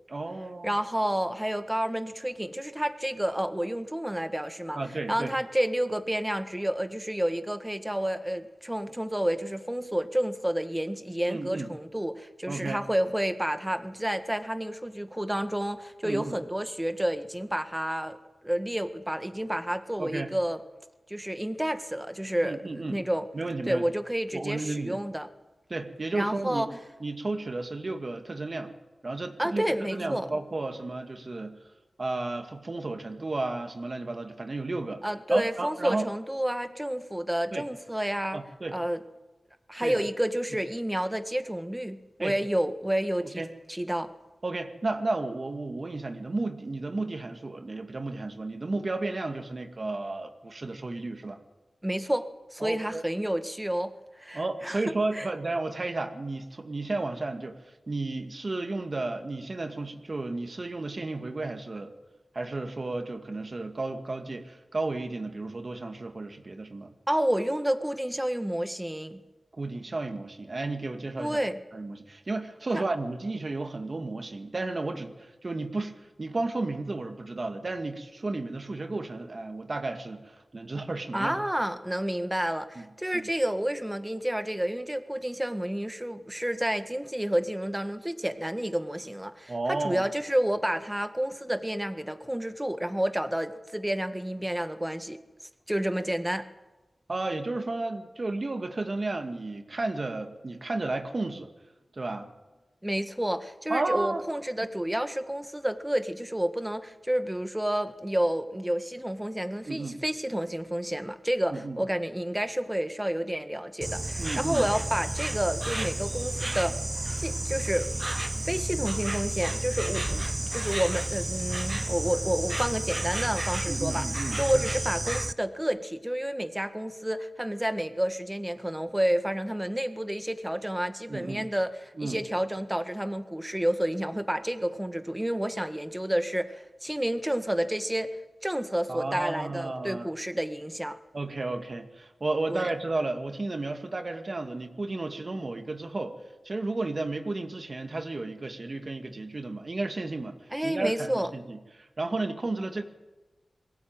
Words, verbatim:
然哦。后还有 government tricking，就是它这个呃，我用中文来表示嘛，啊，对然后它对。这六个变量只有呃，就是有一个可以叫为呃称称作为就是封锁政策的严严格嗯嗯程度，就是它，OK。会会把它在在它那个数据库当中，就有很嗯嗯多学者已经把它呃列把已经把它作为一，OK。个就是 index 了，就嗯是嗯嗯，那种没问题没对我就问题，可以直我我接使能理解。用的。对，也就是说然后你你抽取的是六个特征量，然后这啊，六个对，特征量包没错。括什么？就是啊、封封锁程度啊，什么乱七八糟，就反正有六个。呃，对，然后然后封锁然后程度啊，政府的政对。策呀，啊对呃，还有一对。个就是疫苗的接种率，我也哎有我也有提，OK。提到。OK，那那我我我我问一下，你的目的你的目的函数也不叫目的函数吧？你的目标变量就是那个股市的收益率是吧没错，所以它？OK。很有趣哦。哦，所以说，不，等下我猜一下，你从你现在往上就你是用的，你现在从就你是用的线性回归还是还是说就可能是高高阶高维一点的，比如说多项式或者是别的什么哦，我用的固定效应模型，固定效应模型？哎，你给我介绍一下固定效应对模型，因为说实话，你它，们经济学有很多模型，但是呢，我只就你不是你光说名字我是不知道的，但是你说里面的数学构成，哎，我大概是能知道是什么样的。啊，能明白了，嗯嗯就是这个，我为什么给你介绍这个？因为这个固定效应模型是是在经济和金融当中最简单的一个模型了。它主要哦就是我把它公司的变量给它控制住，然后我找到自变量跟因变量的关系，就这么简单。啊，也就是说，就六个特征量，你看着你看着来控制，对吧？没错，就是这我啊，控制的主要是公司的个体，就是我不能，就是比如说有有系统风险跟非非嗯嗯系统性风险嘛，这个我嗯嗯感觉你应该是会稍有点了解的。然后我要嗯把这个就每个公司的系就是非系统性风险，就是我就是我们呃嗯，我我我我换个简单的方式嗯说吧，就嗯我只是把公司的个体，就是因为每家公司他们在每个时间点可能会发生他们内部的一些调整啊，基本面嗯的一些嗯调整，导致他们股市有所影响，我会把这个控制住。因为我想研究的是清零政策的这些政策所带来的对股啊，市的影响。OK OK，我我大概知对。道了。我听你的描述大概是这样子：你固定了其中某一个之后，其实如果你在没固定之前，它是有一个斜率跟一个截距的嘛，应该是线性嘛，应哎，该是采用的是没错。线性。然后呢，你控制了这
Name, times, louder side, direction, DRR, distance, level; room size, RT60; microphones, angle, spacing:
voice 1, 0.1-0.7 4.7-5.3 11.3-11.7 12.5-12.8 16.0-16.4 20.0-20.3 22.4-23.0 23.3-23.8 24.3-25.0 25.7-26.7 27.0-28.7 29.0-31.6 32.0-35.0 35.3-36.1 37.5-37.6 38.3-38.8 39.8-40.0 42.2-42.4 43.2-43.5 44.4-51.4 52.6-53.0 54.3-57.6 57.9-61.9 62.3-66.9 69.5-71.4 71.7-81.4 82.8-82.9 83.1-83.3 89.5-90.1 97.1-101.5 101.9-102.3 103.7-104.2 109.7-110.0 111.5-111.8 114.2-114.7 123.7-124.7 131.1-131.5 132.0-132.2 138.9-140.1 141.1-146.1 146.4-150.3 150.6-152.8, right 2 dB, 50° right, 6 dB, 2.2 m, -33 dB
voice 2, 0.6-4.8 5.1-18.2 18.4-20.6 21.1-23.3 23.7-25.3 26.1-26.7 29.4-30.3 35.0-38.4 38.7-39.0 39.7-43.4 43.7-44.1 51.8-55.3 67.1-69.2 71.2-71.6 72.7-72.8 81.1-95.2 95.7-96.5 102.8-116.8 117.1-117.9 118.4-124.1 124.4-138.1 138.4-141.0 142.5-142.7 150.5-151.3, right 1 dB, 10° right, 9 dB, 1.6 m, -30 dB
Insect, 113.8-125.3, right 2 dB, 30° right, 0.7 m, -31 dB
22.0 x 17.0 x 9.0 m, 1.1 s
cardioid pair, 55°, 0 cm